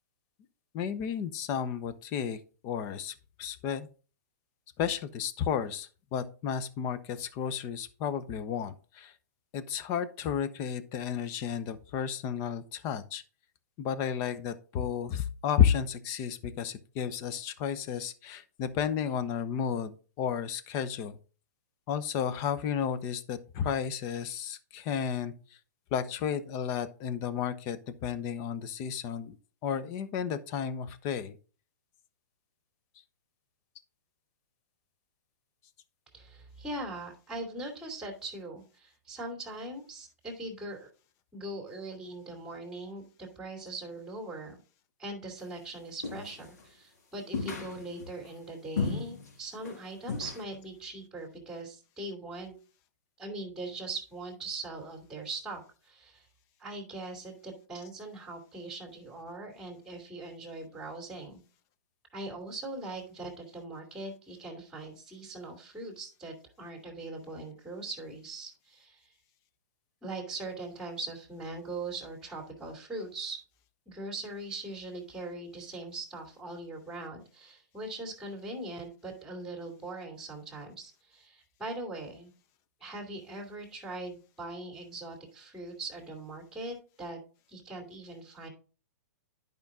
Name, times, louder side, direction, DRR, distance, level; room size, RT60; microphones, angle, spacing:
voice 1, 0.7-3.9 4.8-9.1 9.5-13.2 13.8-21.2 21.9-25.3 25.9-29.3 29.6-31.4, left 8 dB, 35° left, 12 dB, 0.9 m, -32 dB
voice 2, 36.1-40.9 41.3-44.5 45.0-52.5 53.2-56.3 56.6-61.4 62.1-69.1 70.0-73.4 73.9-82.3 82.8-87.2 87.5-88.5, right 2 dB, 5° right, -2 dB, 2.5 m, -41 dB
sound 1, 46.0-46.6 47.3-48.2 48.8-49.3 49.6-49.8 50.1-50.4, left 4 dB, 70° left, 2.8 m, -34 dB
10.5 x 5.4 x 3.7 m, 0.37 s
hypercardioid pair, 130°, 9 cm